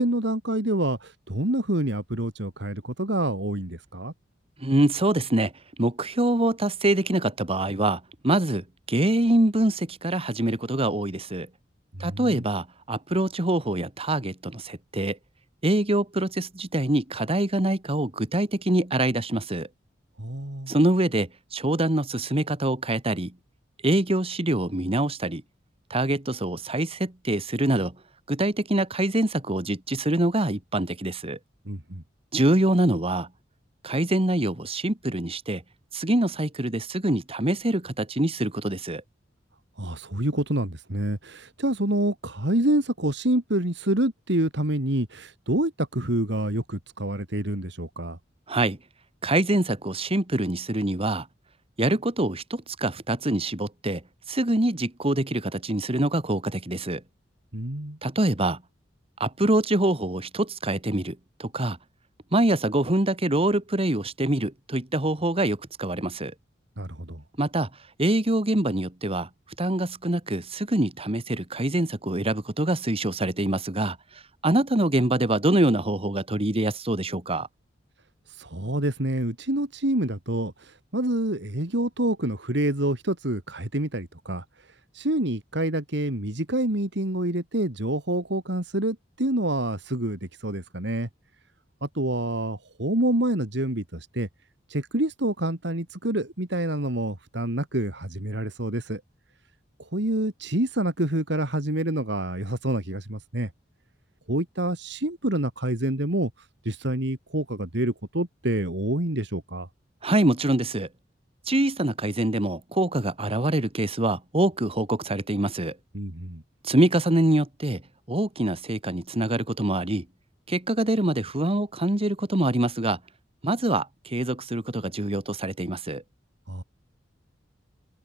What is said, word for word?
験の段階では、どんな風にアプローチを変えることが多いんですか？うん、そうですね。目標を達成できなかった場合は、まず原因分析から始めることが多いです。うーん。例えば、アプローチ方法やターゲットの設定、営業プロセス自体に課題がないかを具体的に洗い出します。あそあ。の上で、商談の進め方を変えたり、営業資料を見直したり、ターゲット層を再設定するなど、具体的な改善策を実地するのが一般的です。うんうん。重要なのは、改善内容をシンプルにして次のサイクルですぐに試せる形にすることです。ああ、そういうことなんですね。じゃあ、その改善策をシンプルにするっていうために、どういった工夫がよく使われているんでしょうか？はい。改善策をシンプルにするには、やることを一つか二つに絞ってすぐに実行できる形にするのが効果的です。うーん。例えば、アプローチ方法を一つ変えてみるとか、毎朝ごふんだけロールプレイをしてみるといった方法がよく使われます。なるほど。また、営業現場によっては負担が少なくすぐに試せる改善策を選ぶことが推奨されていますが、あなたの現場ではどのような方法が取り入れやすそうでしょうか？そうですね。うちのチームだと、まず営業トークのフレーズを一つ変えてみたりとか、週にいっかいだけ短いミーティングを入れて情報交換するっていうのはすぐできそうですかね。あとは、訪問前の準備として、チェックリストを簡単に作るみたいなのも負担なく始められそうです。こういう小さな工夫から始めるのが良さそうな気がしますね。こういったシンプルな改善でも実際に効果が出ることって多いんでしょうか？はい、もちろんです。小さな改善でも効果が現れるケースは多く報告されています。うんうん。積み重ねによって大きな成果につながることもあり、結果が出るまで不安を感じることもありますが、まずは継続することが重要とされています。あ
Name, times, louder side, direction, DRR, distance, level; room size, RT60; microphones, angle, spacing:
voice 1, 0.0-4.1 12.0-12.4 20.2-20.7 31.7-32.0 39.8-48.2 57.5-58.0 66.8-67.2 78.3-84.4 84.9-91.1 91.8-94.3 94.7-99.0 99.8-103.5 104.3-109.7 115.9-116.4 126.5-126.6, right 1 dB, 65° right, 3.1 m, -27 dB
voice 2, 4.6-5.5 5.8-11.5 12.0-15.2 15.6-19.7 20.7-23.3 23.8-25.4 25.9-27.9 28.3-31.4 32.3-33.3 33.8-35.6 35.9-39.0 48.5-48.8 49.2-51.3 51.8-54.0 54.3-57.0 58.0-58.6 59.2-61.8 62.3-66.3 67.4-67.7 68.0-69.3 69.6-74.0 74.4-77.5 110.0-110.9 111.5-115.8 116.6-117.8 118.1-120.1 120.5-123.0 123.4-126.0, right 1 dB, 30° right, 2.0 m, -25 dB
open air
head